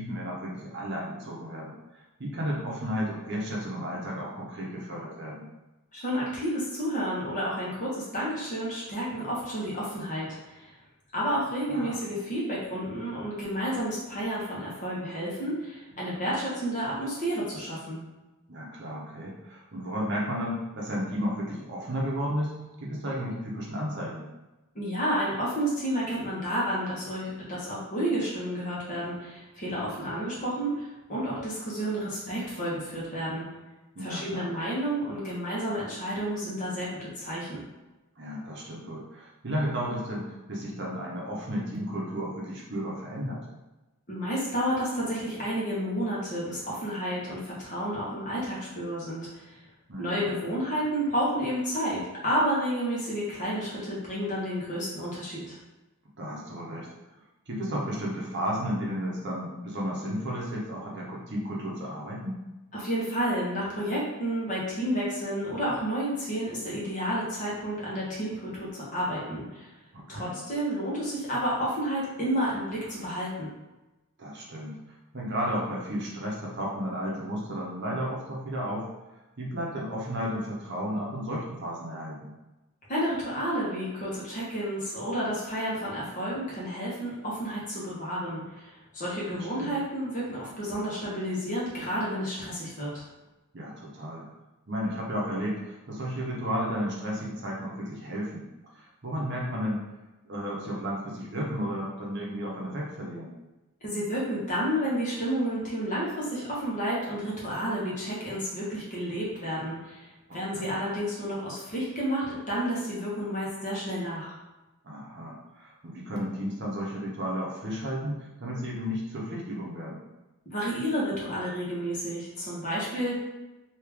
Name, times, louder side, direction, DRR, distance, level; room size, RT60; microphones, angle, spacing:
voice 1, 0.0-5.4 11.7-12.0 18.5-24.3 33.9-34.5 38.2-43.5 49.9-50.6 56.2-56.9 57.5-62.4 69.9-70.4 74.2-74.8 75.1-78.9 79.4-82.3 89.3-89.8 93.5-94.3 94.7-98.5 98.7-99.8 100.2-103.4 110.3-110.8 114.8-120.0, equal, 50° right, -3 dB, 0.8 m, -33 dB
voice 2, 5.9-10.7 11.1-18.0 24.7-33.5 34.0-37.6 44.1-49.6 50.0-55.6 62.7-69.7 70.1-73.5 82.9-93.0 103.8-114.4 120.4-123.2, equal, 35° left, -7 dB, 1.3 m, -31 dB
3.2 x 2.8 x 3.4 m, 1.0 s
head